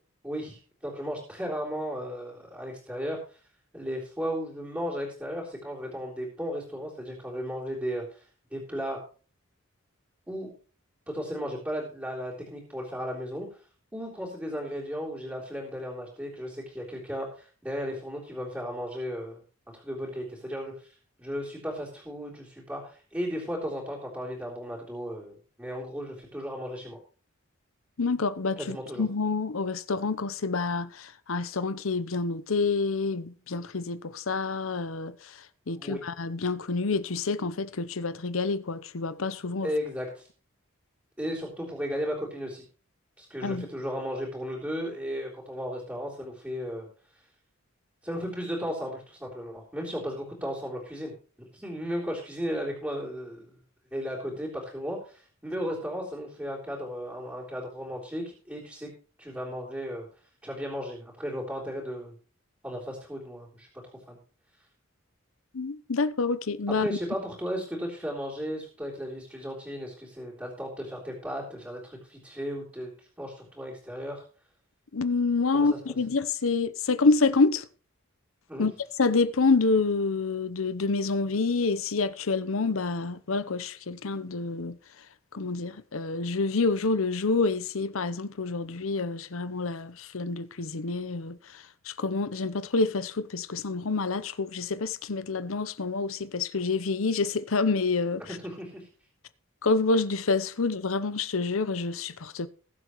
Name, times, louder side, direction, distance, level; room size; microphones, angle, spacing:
voice 1, 0.2-3.2 3.7-8.2 8.5-9.0 10.3-10.5 11.1-13.6 13.9-20.9 21.2-27.0 28.6-29.0 35.7-36.0 39.6-40.3 41.2-42.6 43.2-46.9 48.0-51.1 51.4-53.5 53.9-58.9 59.2-60.1 60.4-62.1 62.6-63.7 64.1-64.2 66.8-72.9 73.2-74.2 75.5-75.8 78.5-78.7 98.3-98.9, equal, 10° right, 3.5 m, -35 dB
voice 2, 28.0-35.4 35.7-39.7 43.4-43.7 65.5-67.0 74.9-77.6 78.6-78.7 79.0-84.8 85.3-98.4 99.6-102.5, left 3 dB, 75° left, 0.8 m, -27 dB
20.5 x 7.6 x 3.1 m
head